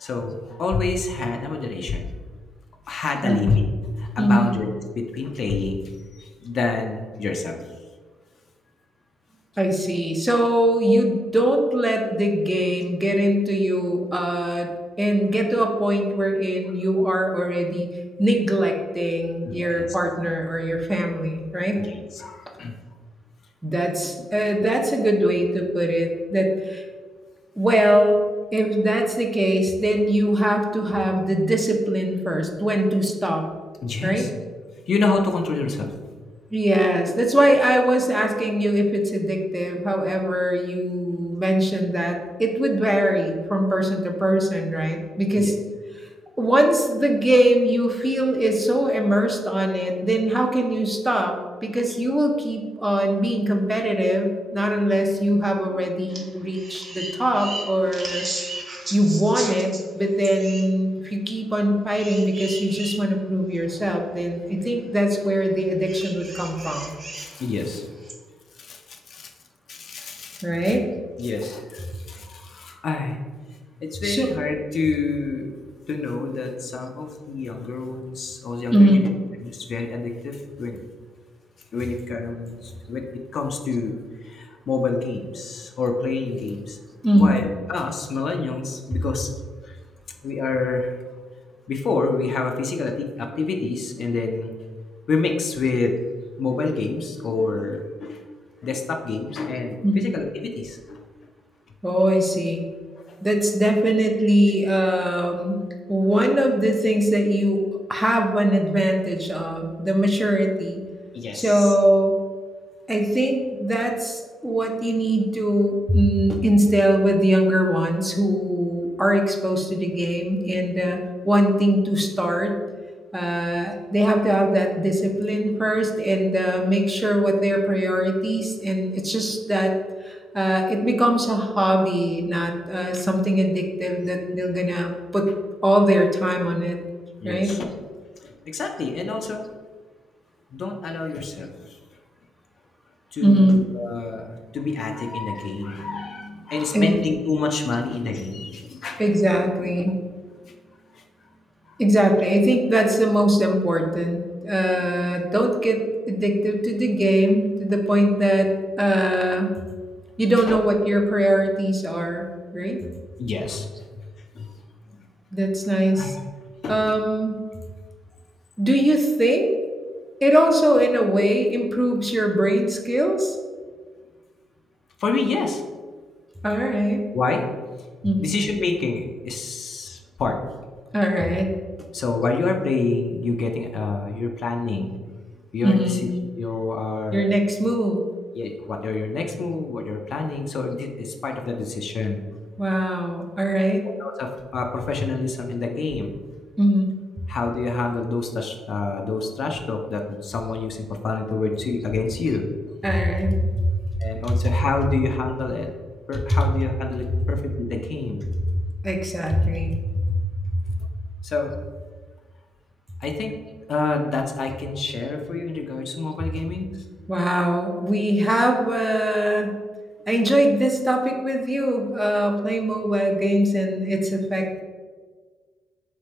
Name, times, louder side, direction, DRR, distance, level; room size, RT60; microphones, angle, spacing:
voice 1, 0.0-2.1 2.9-3.6 4.0-4.7 5.0-5.8 6.1-7.6 19.4-19.9 21.8-22.7 33.8-34.3 34.9-35.9 45.3-45.5 67.2-67.9 68.6-69.3 69.7-70.8 71.2-73.2 73.8-75.5 75.9-79.1 79.4-80.8 81.7-86.8 87.1-89.3 89.6-89.8 90.2-90.9 91.7-94.5 95.1-96.0 96.4-98.2 98.6-101.0 103.1-103.2 111.1-111.7 137.2-137.7 138.2-139.5 140.5-141.8 143.1-149.0 150.9-151.0 151.7-151.8 160.5-160.6 163.2-163.7 163.9-164.0 164.3-164.5 165.9-166.1 166.6-166.8 175.0-175.6 177.1-177.5 178.2-180.4 181.9-184.9 185.5-186.0 186.4-187.3 188.3-192.2 194.0-196.1 197.3-202.4 204.0-205.7 206.1-208.2 211.2-211.5 213.0-213.3 213.7-216.8, left 4 dB, 60° left, 3 dB, 0.5 m, -27 dB
voice 2, 4.2-4.5 9.6-14.7 15.0-17.9 18.2-21.8 23.6-26.8 27.6-28.2 28.5-33.5 34.0-34.3 36.5-45.5 46.4-51.4 51.6-58.3 58.9-67.0 70.4-70.9 74.0-74.3 78.7-79.0 87.0-87.3 99.8-100.1 101.8-102.6 103.2-107.6 107.9-110.8 111.3-112.2 112.9-121.0 121.2-122.6 123.1-129.7 130.0-135.3 135.6-136.8 137.2-137.6 143.2-143.6 145.8-146.9 149.0-149.9 151.8-158.5 158.8-159.5 160.2-162.3 162.5-162.8 165.3-166.1 166.7-167.4 168.6-169.5 170.2-173.4 176.4-177.0 178.0-178.3 180.9-181.5 185.6-186.0 187.1-188.0 192.6-193.9 196.6-196.9 202.8-203.7 204.2-204.3 206.3-206.4 208.5-208.6 208.8-210.2 217.1-219.6 220.1-224.6, equal, 10° right, 2 dB, 0.6 m, -21 dB
sound 1, 56.1-56.2 56.5-59.8 60.2-60.7 62.0-63.0 63.7-63.8 65.8-67.3 68.0-68.1, right 2 dB, 35° right, 0.9 m, -34 dB
3.4 x 3.2 x 4.2 m, 1.5 s
cardioid pair, 90°, 0 cm